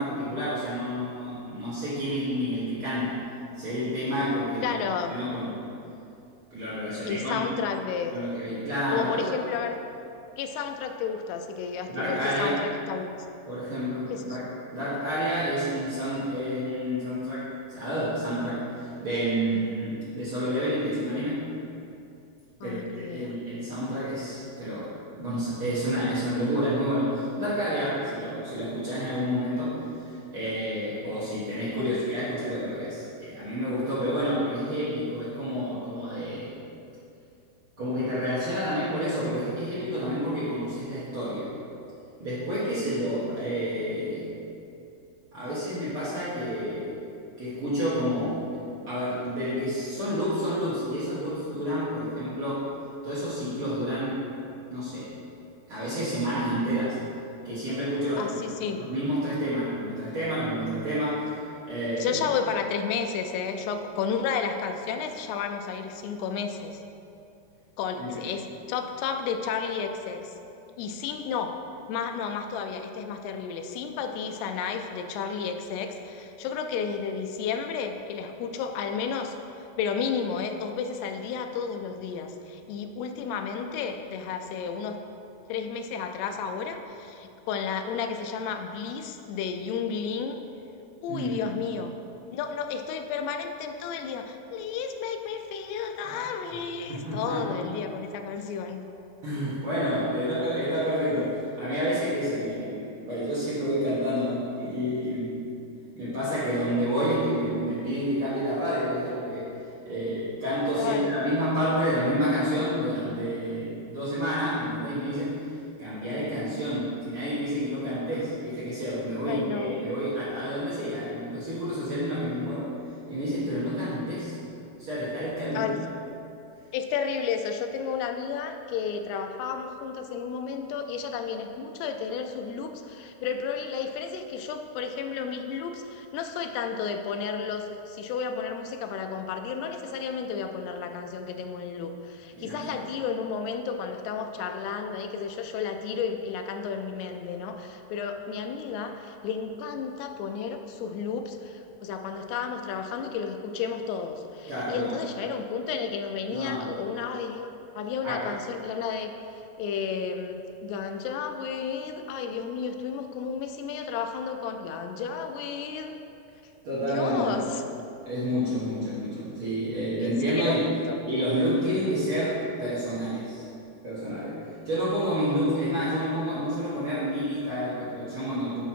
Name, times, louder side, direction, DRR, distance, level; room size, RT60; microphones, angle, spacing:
voice 1, 0.0-3.2 3.6-4.8 5.1-5.6 6.5-7.5 8.1-9.3 11.9-12.6 13.5-21.5 22.6-24.9 25.2-36.5 37.8-41.5 42.2-44.3 45.3-46.9 47.4-48.4 48.9-52.7 53.0-54.2 54.7-55.1 55.7-57.0 57.4-58.3 58.7-61.4 61.7-62.2 68.0-68.2 91.1-91.4 96.1-96.2 96.9-97.4 99.2-105.4 106.0-109.5 109.8-115.4 115.8-122.7 123.1-124.4 124.8-125.7 142.3-142.6 154.5-154.9 156.3-156.7 158.0-158.3 166.6-167.4 168.0-170.7 171.1-173.4 173.8-174.4 174.6-178.6, equal, 65° right, -11 dB, 1.3 m, -29 dB
voice 2, 4.6-5.2 7.1-8.4 8.9-9.8 10.4-13.2 14.1-14.4 19.5-19.6 22.6-23.3 31.8-32.0 58.2-58.8 62.0-66.8 67.8-70.3 70.8-71.6 71.9-79.4 79.8-85.0 85.5-90.4 91.0-92.0 92.3-98.8 110.8-111.2 119.3-119.7 125.5-125.9 126.7-165.9 166.9-167.6 170.0-171.0, left 6 dB, 85° left, 6 dB, 2.6 m, -32 dB
9.8 x 4.6 x 4.5 m, 2.6 s
omnidirectional pair, 4.7 m